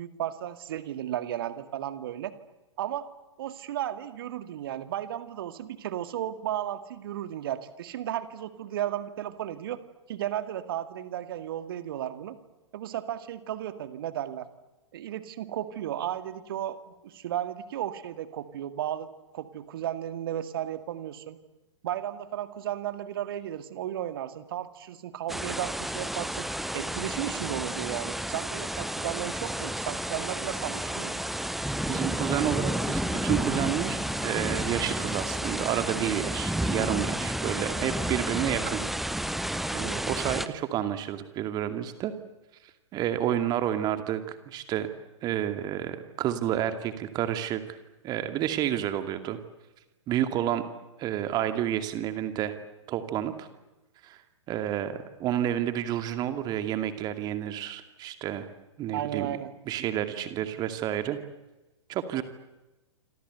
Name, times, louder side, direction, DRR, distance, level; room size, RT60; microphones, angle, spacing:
voice 1, 0.0-2.3 2.8-3.1 3.4-9.8 10.1-12.4 12.7-14.5 14.9-19.1 19.3-21.4 21.8-31.2 58.9-59.5, right 11 dB, 45° right, 11 dB, 2.1 m, -34 dB
sound 1, 25.3-40.5, right 1 dB, ahead, 0.9 m, -31 dB
voice 2, 31.9-38.8 39.7-42.1 42.9-44.9 45.2-47.6 48.0-49.4 50.1-50.6 51.0-52.5 52.9-53.5 54.0-54.2 54.5-58.5 58.8-59.4 59.7-61.2 61.9-62.2, right 11 dB, 25° right, 9 dB, 2.4 m, -30 dB
27.0 x 26.5 x 8.1 m, 1.1 s
figure-of-eight pair, 110°, 16 cm